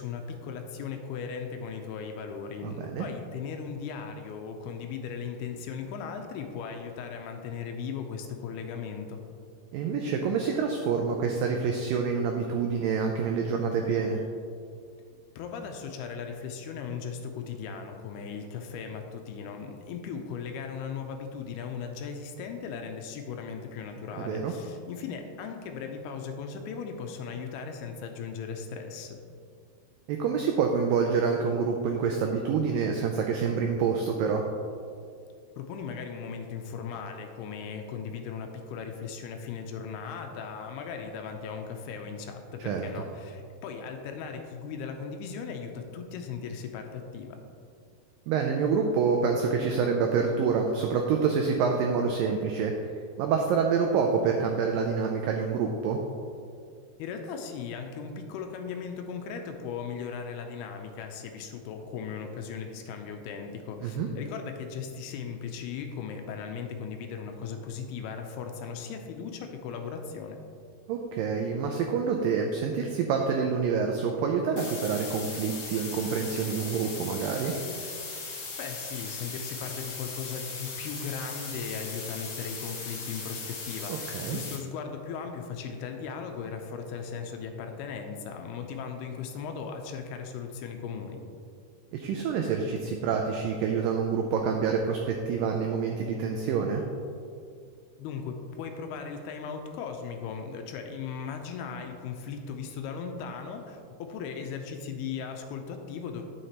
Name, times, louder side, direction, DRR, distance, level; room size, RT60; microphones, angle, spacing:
voice 1, 0.0-9.2 15.4-29.2 35.6-47.4 57.0-70.4 78.5-91.2 98.0-106.2, left 6 dB, 85° left, 4 dB, 2.5 m, -37 dB
voice 2, 2.6-3.1 9.7-14.2 24.2-24.5 30.1-34.4 42.7-42.8 48.3-52.7 53.2-56.0 63.8-64.1 70.9-77.5 83.9-84.4 91.9-96.8, right 5 dB, 90° right, 2 dB, 2.0 m, -27 dB
sound 1, 74.6-84.6, left 4 dB, 60° left, 1.8 m, -38 dB
11.0 x 6.6 x 2.9 m, 2.3 s
omnidirectional pair, 4.6 m